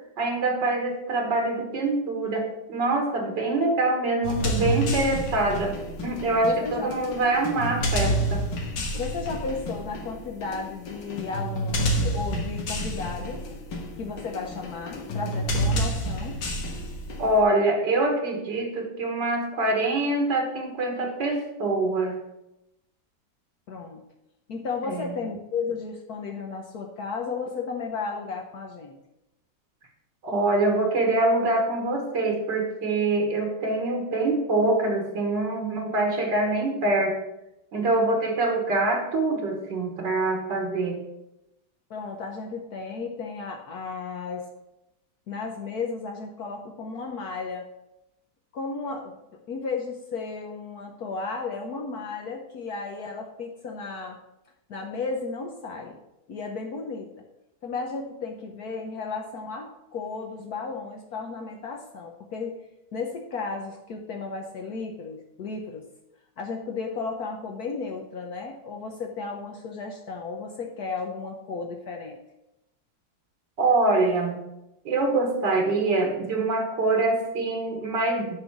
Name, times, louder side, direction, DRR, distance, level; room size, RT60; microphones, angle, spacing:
voice 1, 0.2-5.7 6.0-8.4 17.2-22.2 24.8-25.2 30.2-37.2 37.7-41.0 73.6-74.4 74.9-78.4, right 2 dB, 75° right, 2 dB, 2.1 m, -24 dB
sound 1, 4.2-17.4, equal, 85° left, 2.0 m, -29 dB
voice 2, 6.5-7.0 9.0-13.5 14.0-16.4 23.7-24.1 24.5-29.0 41.9-44.4 45.3-47.6 48.5-49.2 49.5-54.2 54.7-56.0 56.3-57.1 57.6-62.6 62.9-65.9 66.4-72.2, left 4 dB, 65° left, 1 dB, 1.3 m, -34 dB
10.0 x 3.8 x 7.1 m, 0.89 s
omnidirectional pair, 1.9 m